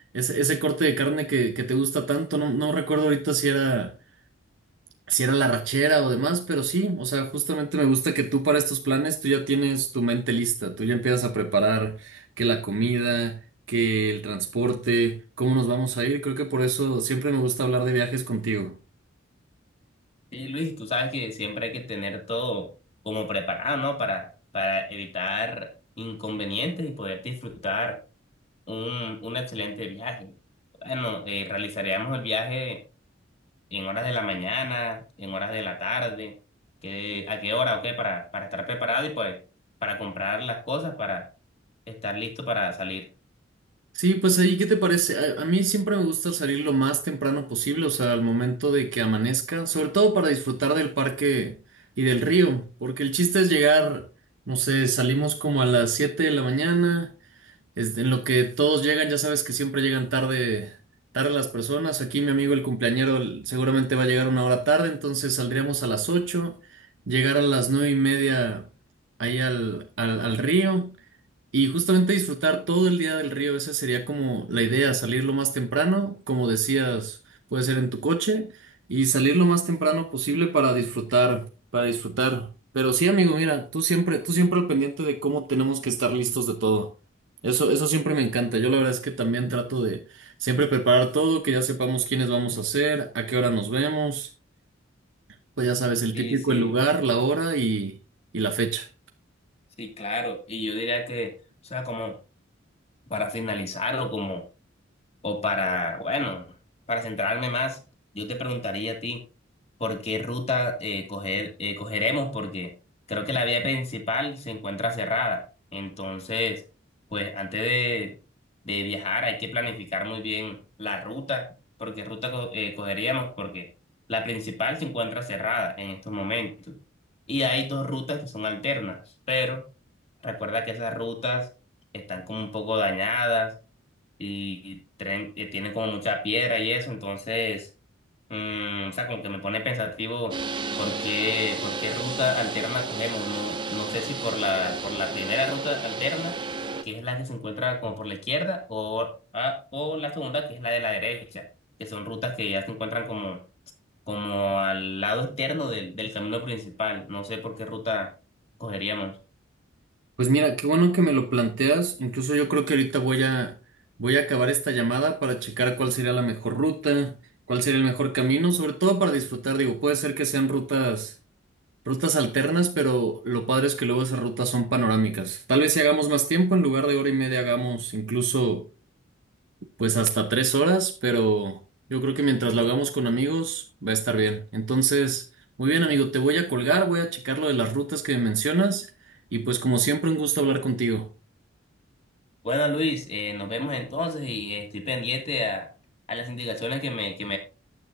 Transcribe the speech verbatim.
Ese, ese corte de carne que, que te gusta tanto, no, no recuerdo ahorita si era, si era la rachera o demás, pero sí, o sea, justamente me gusta que tú para estos planes tú ya tienes tu mente lista, tú ya empiezas a preparar que la comida, que el transporte, cómo nos vamos a ir, creo que por eso siempre me gusta hablar de viajes contigo. Sí, Luis, tú sabes que siempre hay que tener todo como preparado, ¿no? Para, para evitar inconvenientes y poder disfrutar un, un excelente viaje. Bueno, eh, realizaríamos el viaje en horas de la mañana, en horas de la tarde, ¿qué- a qué hora o qué? Para, para estar preparado y pues para comprar las cosas, para estar listo para salir. Sí, pues ahí, ¿qué te parece? A, a mí siempre me gusta salir lo más temprano posible, o sea, al momento de que amanezca, sobre todo para disfrutar del parque y del río, porque el chiste es llegar, no sé, salimos como a las siete de la mañana, es en lo que todos llegan, ya sabes que siempre llegan tarde, tarde las personas, aquí mi amigo el cumpleañero el- seguramente va a llegar una hora tarde, entonces saldríamos a las ocho, llegar a las nueve y media ahí al, al al río. Y justamente disfrutar todo el día del río, esa sería como la idea, salir lo más temprano, como decías, puede ser en tu coche, y salir lo más temprano posible para disfrutar, para disfrutar. Pero sí, amigo, mira, tú siempre, tú siempre al pendiente de cómo tenemos que estar listos de todo. Eso, eso siempre me encanta. Yo la verdad es que también trato de siempre preparar todo, que ya sepamos quiénes vamos a ser, a qué hora nos vemos, pues ya sabes, el Sí, típico, el sí. lugar, la hora y, y la fecha. Sí, claro. Y yo diría que, o sea, como para finalizar o como, o para, bueno, para centrarme más, yo te preguntaría a ti por qué ruta eh, coger, eh, cogeremos, porque creo que la vía principal se encuentra cerrada. Entonces, pues antes de, de viajar hay que planificar muy bien la ruta, porque ruta co- eh, cogeríamos, porque la principal se encuentra cerrada en estos momentos. Y hay dos rutas que son alternas, pero recuerda que esas rutas están como un poco dañadas y, y tren- y tienen como mucha piedra y eso, entonces, mm, o sea, como que me pone pensativo por qué, por qué ruta alterna cogemos. No, no sé si por la, por la primera ruta alterna, que es la que se encuentra como por la izquierda, o, ah, o la segunda, que es la de la derecha, que son rutas que ya se encuentran como, como al lado externo del, del camino principal. No sé por qué ruta cogeríamos. Pues mira, qué bueno que me lo planteas. Incluso yo creo que ahorita voy a, voy a acabar esta llamada para checar cuál sería la mejor ruta, cuál sería el mejor camino, sobre todo para disfrutar. Digo, puede ser que sean rutas, rutas alternas, pero lo padre es que luego esas rutas son panorámicas. Tal vez si hagamos más tiempo, en lugar de hora y media, hagamos incluso pues hasta tres horas, pero yo creo que mientras lo hagamos con amigos va a estar bien. Entonces, muy bien, amigo, te voy a colgar, voy a checar lo de las rutas que me mencionas y pues como siempre un gusto hablar contigo. Bueno, Luis, eh, nos vemos entonces y estoy pendiente a, a las indicaciones que me, que me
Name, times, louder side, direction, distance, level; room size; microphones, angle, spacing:
voice 1, 0.1-3.9 5.1-13.4 13.7-18.8 43.9-51.6 52.0-54.0 54.5-57.1 57.4-60.8 61.1-68.7 69.2-71.0 71.5-77.2 77.5-81.4 81.7-82.5 82.7-86.9 87.4-94.3 95.6-98.0 98.3-98.9 160.2-163.5 164.0-167.1 167.5-171.1 171.9-178.6 179.8-181.6 181.9-185.2 185.6-188.9 189.3-191.1, right 4 dB, 75° right, 0.9 m, -24 dB
voice 2, 20.3-22.7 23.0-24.3 24.5-25.7 26.0-28.0 28.7-30.3 30.8-32.8 33.7-36.3 36.8-39.4 39.8-41.3 41.9-43.1 96.1-96.7 99.8-101.3 101.6-102.2 103.1-104.4 105.2-106.5 106.9-107.8 108.1-109.2 109.8-112.7 113.1-115.4 115.7-116.6 117.1-118.1 118.6-121.5 121.8-123.7 124.1-126.7 127.3-129.0 129.3-129.6 130.2-131.5 131.9-133.5 134.2-137.7 138.3-140.4 140.8-146.4 146.8-151.5 151.8-153.4 154.1-158.1 158.6-159.2 192.4-195.7 196.1-197.4, left 2 dB, 35° left, 2.2 m, -29 dB
sound 1, 140.3-146.8, right 4 dB, 25° right, 0.6 m, -32 dB
14.0 x 9.6 x 2.6 m
head